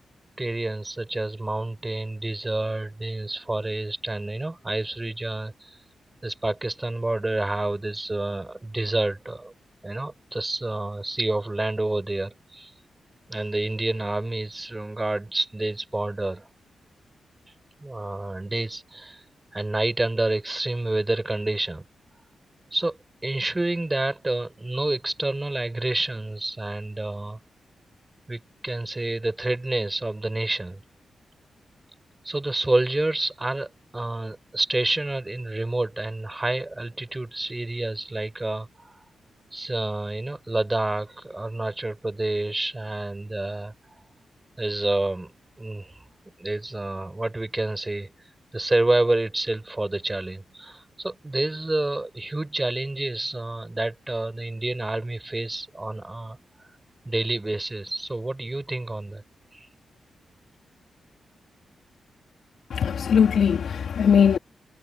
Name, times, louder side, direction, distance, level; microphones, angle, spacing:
voice 1, 0.4-5.8 6.2-9.5 9.8-12.7 13.3-16.5 17.8-19.2 19.5-21.8 22.7-23.0 23.2-27.4 28.3-30.8 32.2-39.0 39.5-44.0 44.6-45.3 45.6-46.0 46.4-48.3 48.5-56.4 57.1-59.2 59.5-59.7, right 2 dB, 15° right, 7.1 m, -28 dB
voice 2, 62.7-64.4, left 7 dB, 65° left, 2.4 m, -20 dB
wide cardioid pair, 175°, 0 cm